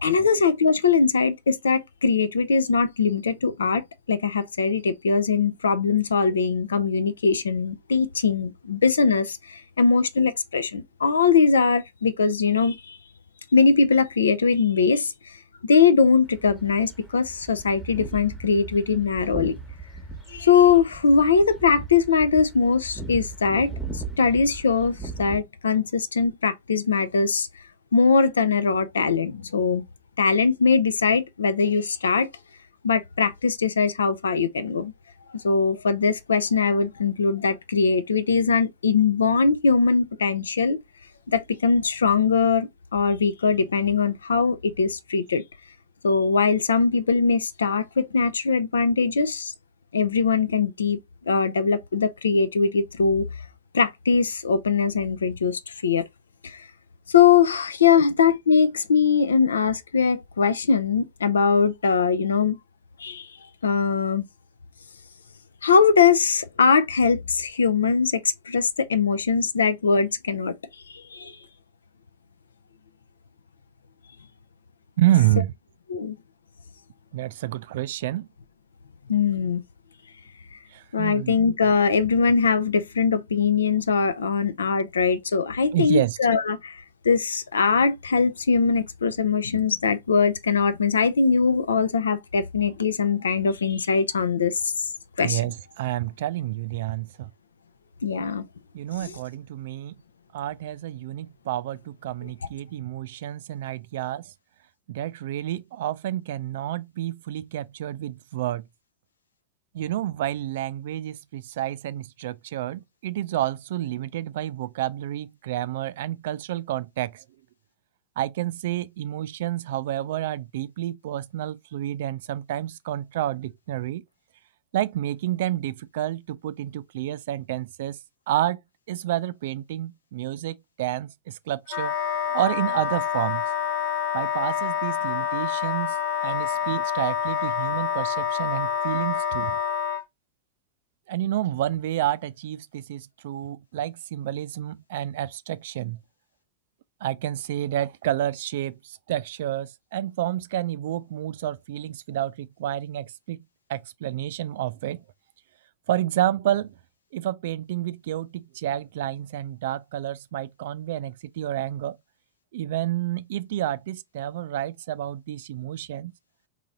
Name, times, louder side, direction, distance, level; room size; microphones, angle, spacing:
voice 1, 0.0-13.0 13.5-15.1 15.6-19.5 20.3-27.5 27.9-29.8 30.2-32.3 32.8-34.9 35.3-40.8 41.3-45.4 46.0-49.5 49.9-51.0 51.3-53.3 53.7-56.1 56.4-56.6 57.1-62.6 63.0-63.3 63.6-64.2 65.6-70.5 71.1-71.3 75.9-76.1 79.1-79.6 80.9-94.7 95.2-95.4 98.0-98.4 99.0-99.1, left 5 dB, 70° left, 0.5 m, -21 dB
sound 1, 16.2-25.4, right 3 dB, 5° left, 1.1 m, -38 dB
voice 2, 75.0-75.5 77.1-78.3 80.7-81.4 85.7-86.2 95.2-97.3 98.7-100.0 100.3-104.3 104.9-108.7 109.7-117.2 118.2-124.0 124.7-128.0 128.3-128.6 128.9-131.9 132.3-133.4 134.1-136.0 136.2-139.6 141.1-146.0 147.0-153.4 153.7-155.0 155.9-156.7 157.1-162.0 162.5-166.1, right 13 dB, 55° right, 0.3 m, -29 dB
Wind instrument woodwind instrument, 131.7-140.0, left 8 dB, 55° left, 0.9 m, -27 dB
3.9 x 2.8 x 3.7 m
figure-of-eight pair, 90°, 0 cm